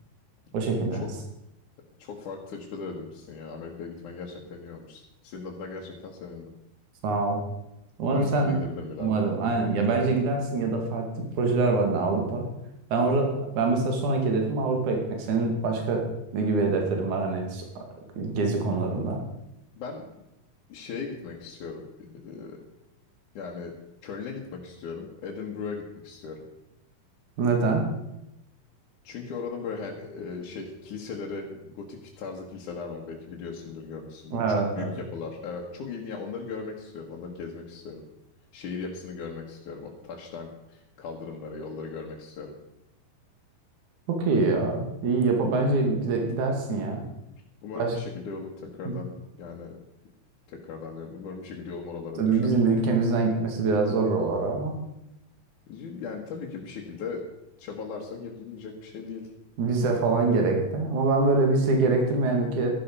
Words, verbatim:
O şekilde. Çok çok farklı tecrübeler edinmişsin ya. Amerika'ya gitmen gerçekten iyi olmuş. Senin adına gerçekten sevindim. Sağ ol. Umarım Umarım ben de sen, gidebilirim bir daha. umarım aynen ya bence gidersin ya da farklı projeler var da Avrupa. Ben orada, ben mesela sonraki hedefim Avrupa'ya gitmek. Senin başka ne gibi hedeflerin var hani gezi konularında? Ben şeye gitmek istiyorum. Ee, Yani Köln'e gitmek istiyorum. Edinburgh'a gitmek istiyorum. Neden? Çünkü orada böyle hem, e, şey kiliseleri, gotik tarzı kiliseler var. Belki biliyorsundur, görmüşsündür. Çok büyük Evet. yapılar. Evet, çok ilginç. Yani onları görmek istiyorum. Onları gezmek istiyorum. Şehir yapısını görmek istiyorum. O taştan kaldırımları, yolları görmek istiyorum. Çok iyi ya. İyi yap. Bence gide- gidersin ya. Umarım bir Baş, şekilde yolum tekrardan yani tekrardan diyorum. Umarım bir şekilde yolum oralara tabii düşer. bizim ülkemizden gitmesi biraz zor olur ama Yani tabii ki bir şekilde çabalarsan yapılmayacak bir şey değil. vize falan gerekti. Ama ben böyle vize gerektirmeyen ülke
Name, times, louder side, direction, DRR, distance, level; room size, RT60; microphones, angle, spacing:
voice 1, 0.5-1.0 7.0-7.4 8.0-8.6 9.0-11.1 11.4-12.5 12.9-16.0 16.3-17.8 18.2-19.2 27.4-27.8 34.3-34.9 44.1-47.0 47.8-48.0 48.9-49.0 52.2-54.8 59.6-62.7, right 3 dB, 60° right, 3 dB, 3.6 m, -24 dB
voice 2, 2.0-6.5 8.0-9.2 19.8-20.1 20.7-22.6 23.3-23.7 24.0-26.4 29.0-38.0 38.5-42.5 47.6-49.7 50.5-52.6 55.7-57.2 57.6-59.3, left 5 dB, 65° left, -2 dB, 2.8 m, -38 dB
13.0 x 11.5 x 5.5 m, 0.88 s
omnidirectional pair, 4.0 m